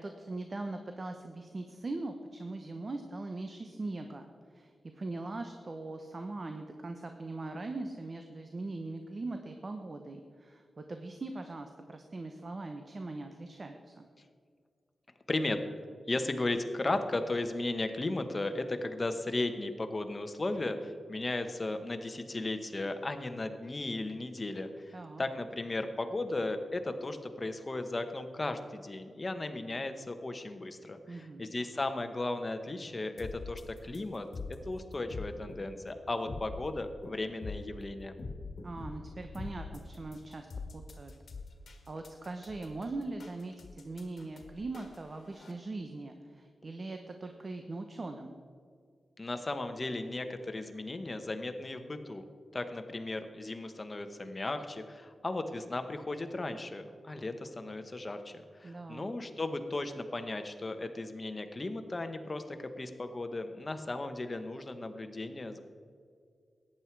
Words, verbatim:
Тут недавно пыталась объяснить сыну, почему зимой стало меньше снега, и поняла, что сама не до конца понимаю разницу между изменениями климата и погодой. Вот объясни, пожалуйста, простыми словами, чем они отличаются. Привет! Если говорить кратко, то изменение климата– это когда средние погодные условия меняются на десятилетия, а не на дни или недели. Так, Так. например, погода– это то, что происходит за окном каждый день, и она меняется очень быстро. И Мгм. здесь самое главное отличие– это то, что климат– это устойчивая тенденция, а вот погода– временное явление. А, ну теперь понятно, почему их часто путают. А вот скажи, можно ли заметить изменения климата в обычной жизни? Или это только видно ученым? На самом деле некоторые изменения заметны и в быту. Так, например, зимы становятся мягче, а вот весна приходит раньше, а лето становится жарче. Да. Но чтобы точно понять, что это изменение климата, а не просто каприз погоды, на самом деле нужно наблюдение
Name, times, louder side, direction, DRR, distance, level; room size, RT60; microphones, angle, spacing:
voice 1, 0.0-14.1 24.9-25.2 31.1-31.5 38.6-40.5 40.7-41.1 41.9-48.4 58.6-59.1, right 2 dB, 40° right, 5 dB, 0.9 m, -41 dB
voice 2, 15.3-15.6 16.1-34.3 34.7-38.1 49.2-52.2 52.5-65.6, left 2 dB, 30° left, 8 dB, 1.1 m, -36 dB
sound 1, 33.2-45.5, left 3 dB, 65° left, 1.6 m, -44 dB
14.5 x 10.0 x 4.7 m, 2.2 s
wide cardioid pair, 90°, 0 cm